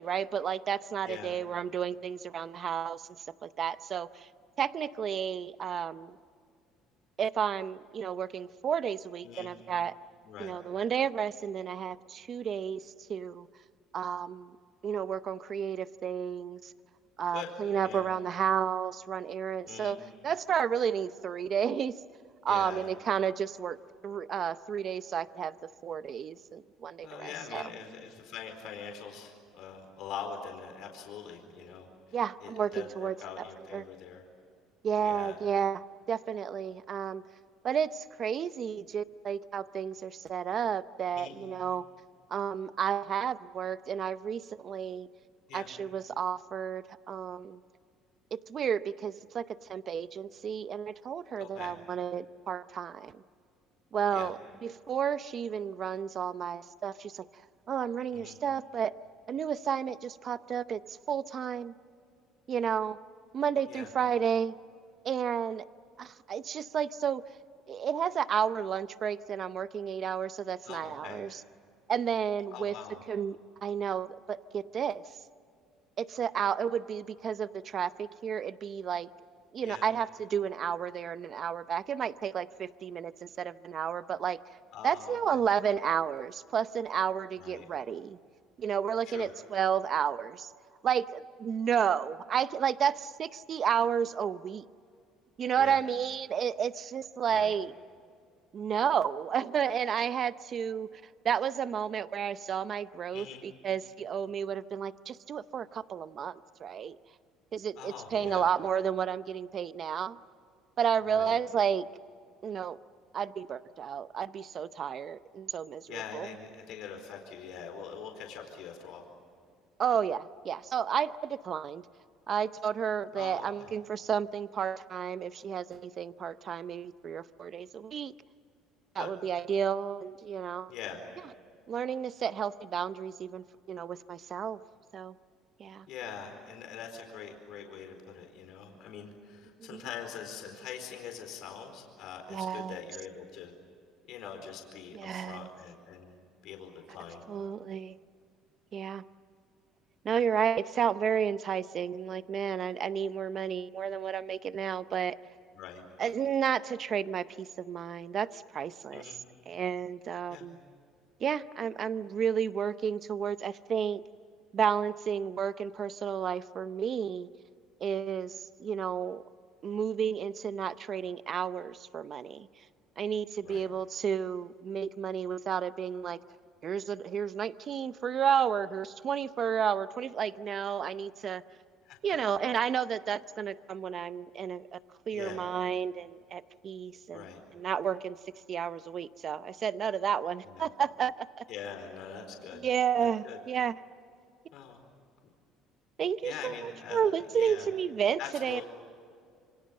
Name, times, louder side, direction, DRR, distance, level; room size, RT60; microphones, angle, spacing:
voice 1, 0.0-3.1 3.4-4.3 4.6-6.2 7.2-9.9 10.4-13.5 13.9-14.6 14.8-16.7 17.2-20.0 20.2-22.0 22.4-23.8 24.0-25.5 25.8-27.7 32.1-33.2 33.7-33.8 34.8-37.2 37.6-41.8 42.3-45.1 45.5-47.6 48.3-53.2 53.9-57.3 57.7-58.9 59.3-60.8 61.1-61.7 62.5-63.0 63.3-64.6 65.0-65.7 66.0-67.2 67.7-71.4 71.9-72.7 73.1-75.0 76.0-79.1 79.5-84.4 84.8-88.2 88.6-90.5 90.8-94.6 95.4-97.7 98.5-107.0 107.5-110.2 110.8-111.9 112.4-112.8 113.1-116.3 119.8-121.8 122.3-128.1 128.9-130.7 131.7-134.6 134.9-135.1 135.6-135.9 139.6-139.8 142.3-142.8 144.9-145.5 147.3-148.0 148.7-149.0 150.0-155.2 156.0-159.2 159.5-160.6 161.2-164.0 164.5-167.3 167.8-169.2 169.6-172.5 173.0-176.2 176.6-181.4 182.0-184.8 185.1-187.3 187.5-188.2 188.5-191.3 192.5-193.7 196.0-198.6, right 8 dB, 40° right, 14 dB, 0.7 m, -32 dB
voice 2, 10.2-10.6 17.3-17.5 17.8-18.1 19.6-20.0 22.5-22.9 27.0-34.2 35.0-35.4 41.1-41.4 45.5-45.7 51.4-51.8 54.1-54.3 58.1-58.4 63.7-63.9 70.7-71.2 72.5-73.0 79.6-79.8 84.7-85.2 87.4-87.7 89.1-89.3 95.5-95.8 97.3-97.6 103.1-103.4 107.8-108.5 111.1-111.4 115.9-119.0 123.1-123.7 128.9-129.1 130.7-131.0 135.9-143.5 144.1-146.1 146.4-147.2 155.5-155.8 158.9-159.2 160.3-160.5 173.4-173.6 181.9-182.0 185.1-185.4 187.1-187.4 190.4-190.7 191.5-192.7 193.0-193.4 194.5-194.8 196.2-197.0 197.3-197.7 198.2-198.6, left 7 dB, 65° left, 4 dB, 4.4 m, -43 dB
27.5 x 25.0 x 7.7 m, 2.3 s
cardioid pair, 135°, 0 cm